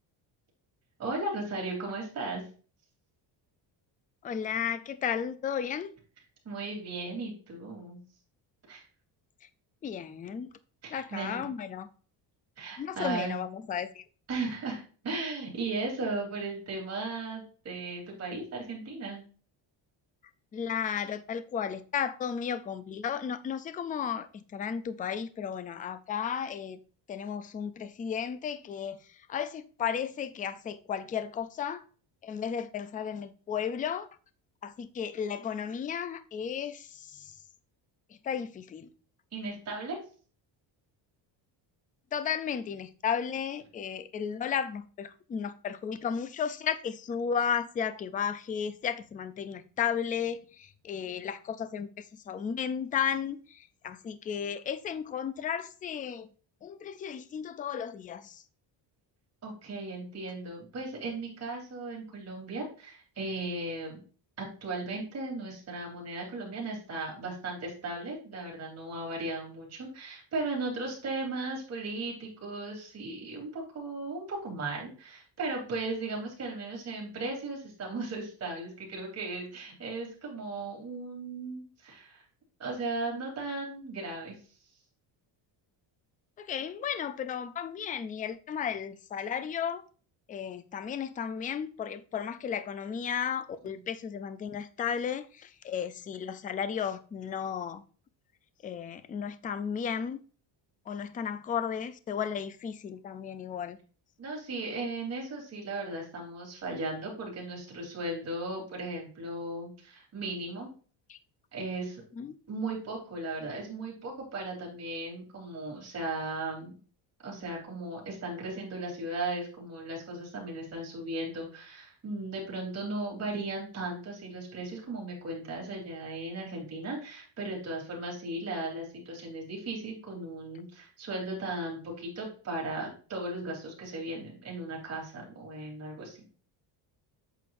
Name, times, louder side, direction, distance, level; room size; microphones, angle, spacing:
voice 1, 1.0-2.4 6.4-8.0 8.7-8.8 10.8-11.5 12.6-13.4 14.3-19.2 39.3-40.0 59.4-64.0 64.4-82.2 82.6-84.3 93.6-93.8 104.2-110.7 111.5-112.0 112.5-116.8 117.2-136.2, right 2 dB, 35° right, 3.3 m, -36 dB
voice 2, 4.2-5.9 9.8-10.6 10.9-11.9 12.8-13.9 20.5-26.8 27.1-31.8 32.2-34.1 34.6-37.4 38.2-38.9 42.1-56.3 56.6-58.4 86.4-89.8 90.3-97.8 98.6-100.2 100.9-103.8 112.1-112.3, left 7 dB, 20° left, 0.3 m, -34 dB
8.5 x 6.4 x 2.5 m
cardioid pair, 170°, 46 cm